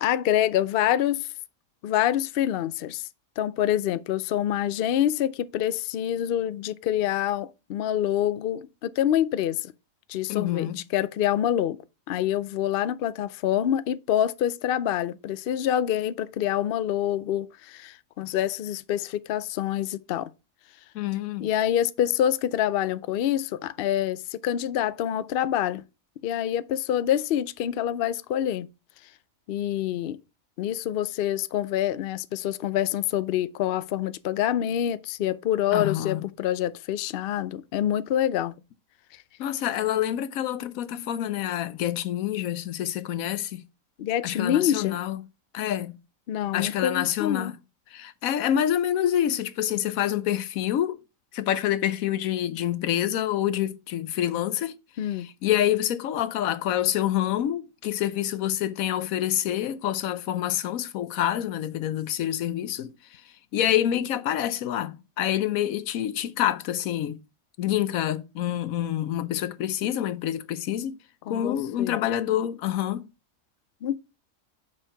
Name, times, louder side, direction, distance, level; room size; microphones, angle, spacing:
voice 1, 0.0-1.3 1.8-3.0 3.4-9.7 10.1-11.8 12.1-20.3 21.4-25.8 26.2-28.7 29.5-30.2 30.6-38.6 44.0-45.0 46.3-47.5 55.0-55.3 71.3-72.0 73.8-74.0, left 11 dB, 65° left, 0.6 m, -26 dB
voice 2, 10.3-10.8 20.9-21.5 35.7-36.2 39.4-43.6 44.2-45.2 45.5-46.0 46.5-47.6 47.9-51.0 51.3-54.7 55.1-63.2 63.5-67.2 67.6-71.0 71.3-73.1, left 11 dB, 80° left, 1.1 m, -27 dB
6.3 x 4.5 x 4.9 m
omnidirectional pair, 1.4 m